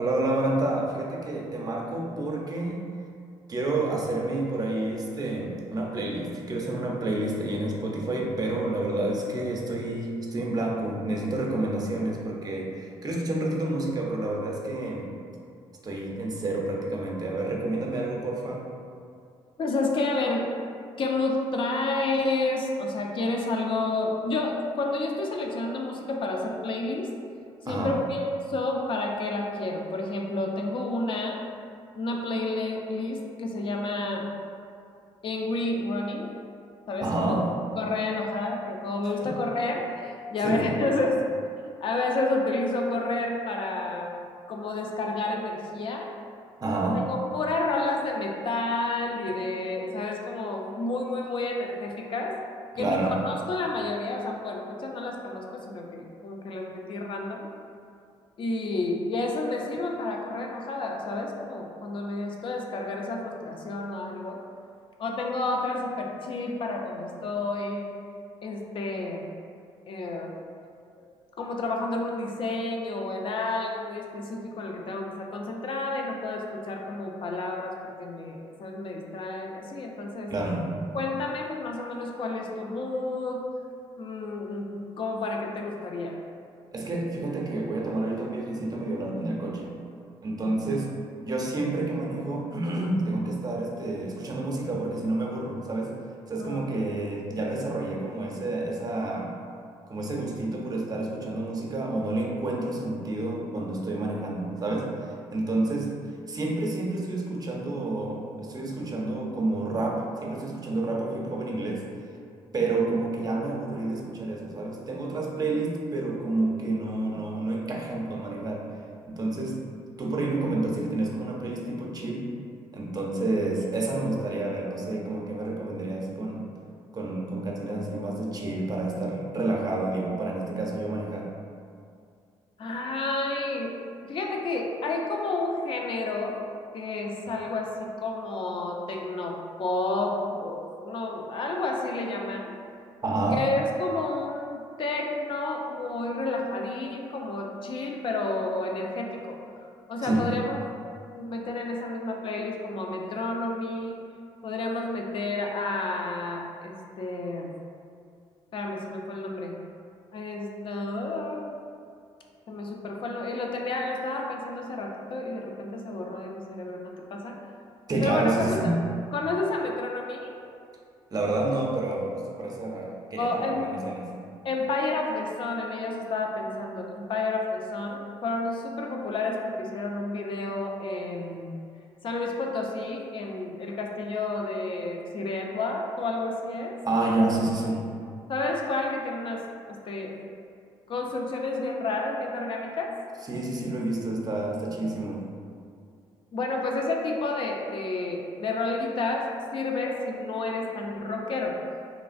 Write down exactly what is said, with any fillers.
Hola, hola, Marta. Fíjate que te marco porque quiero hacerme por ahí este, una playlist. Quiero hacer una playlist ahí en Spotify, pero la verdad es que estoy, estoy en blanco. Necesito recomendaciones porque quiero escuchar un ratito de música, pero la verdad es que estoy en cero prácticamente. A ver, recomiéndame algo, porfa. Pues es que, a ver, ¿qué mood traes? O sea, ¿quieres algo? Yo, cuando yo estoy seleccionando música para hacer playlist, siempre Ajá. pienso para qué la quiero. Por ejemplo, tengo una, una playlist que se llama Angry Running, ¿sabes? Como Ajá. correr enojada, porque como me gusta correr, ya a Sí. veces, a veces utilizo correr para como descargar energía. Y Ajá. tengo puras rolas de metal y de, ¿sabes? Como muy, muy, muy energéticas, que ni Claro. conozco la mayoría, o sea, bueno, muchas no las conozco, sino que como que las metí random. Y, y eso me sirve para correr enojada, ¿sabes? Como cuando necesito descargar esa frustración o algo. O tengo otra super chill para cuando estoy, este, eh, como trabajando en un diseño o en algo muy específico en el que tengo que estar concentrada y no puedo escuchar como palabras porque me, ¿sabes? Me distraen, así. Entonces, Claro. cuéntame pues, más o menos cuál es tu mood, mm, como para qué te gustaría. Es que fíjate que voy a tomar ahorita un viajecito medio largo en el coche. Entonces, yo siempre que manejo tengo que estar este, escuchando música porque si no me aburro, ¿sabes? O sea, es como que ya desarrollé como ese, esa, como ese gustito por estar escuchando música o no le encuentro sentido cuando estoy manejando, ¿sabes? Entonces, siempre, siempre estoy escuchando, estoy escuchando como rap, siempre estoy escuchando rap o hip hop en inglés, pero como que ya me aburrí de escuchar eso, ¿sabes? Tengo otras playlists, pero como que no, no, no encajan con manejar. Entonces, tú por ahí me comentaste que tenías como una playlist tipo chill, entonces esa me gustaría ver, no sé, como que me recomendarías con, con, con canciones así más de chill para estar relajado, digo, para en este caso yo manejar. Ay, fíjate que hay como un género que es algo así como tecnopop, o no, algo así le llaman, Ajá, que es como un tecno muy relajadín, como chill, pero energético. O sea, sí, podríamos meter en esa misma playlist como Metronomy, podríamos meter a este, espérame, se me fue el nombre. Esto, se me super fue lo- y lo tenía, lo estaba pensando hace ratito y de repente se borró de mi cerebro, ¿no te pasa? sí, Pero claro, bueno, sí, sí, ¿conoces, sí. ¿conoces a Metronomy? La verdad no, pero justo por eso O quería tus Em- recomendaciones. Empire of the Sun, en ellos estaba pensando. Empire of the Sun fueron súper populares porque hicieron un video en San Luis Potosí, en el castillo de Sirengua o algo así es. Ah, ya, sí, sí, sí. ¿Sabes cuál? Que tiene unas este, construcciones bien raras, bien orgánicas. Sí, sí, sí, lo he visto, está, está chidísimo. Bueno, pues ese tipo de, de, de rolitas sirve si no eres tan rockero.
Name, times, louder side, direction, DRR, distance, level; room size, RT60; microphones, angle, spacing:
voice 1, 0.0-2.9 3.5-15.1 15.8-18.7 27.7-28.0 37.0-37.5 39.2-39.3 40.4-40.7 46.6-47.0 52.8-53.2 80.3-80.7 86.7-89.8 90.2-90.9 91.2-95.9 96.3-99.3 99.9-105.9 106.3-111.9 112.5-118.7 119.1-119.6 120.0-122.3 122.7-126.5 126.9-131.3 143.0-143.5 150.0-150.3 167.9-168.8 171.1-174.1 180.1-180.4 186.9-187.9 193.3-195.2, right 2 dB, 35° right, -1 dB, 0.5 m, -29 dB
voice 2, 19.6-20.5 21.0-27.1 27.6-31.4 31.9-34.3 35.2-36.3 36.9-37.4 37.8-41.2 41.8-44.1 44.5-46.1 46.9-52.4 52.7-57.5 58.4-64.4 65.0-67.9 68.4-69.3 69.9-70.4 71.4-80.3 80.9-83.5 84.0-86.2 90.5-90.6 96.4-96.7 132.6-133.8 134.0-136.4 136.7-142.5 143.3-150.6 151.1-154.0 154.4-157.6 158.5-159.6 160.1-161.5 162.5-167.4 168.0-168.8 169.1-170.3 173.2-173.7 174.4-181.6 182.0-186.8 188.3-190.2 190.9-192.9 196.3-201.6, left 2 dB, 50° left, 1 dB, 0.4 m, -30 dB
3.1 x 2.4 x 2.5 m, 2.3 s
supercardioid pair, 65°, 11 cm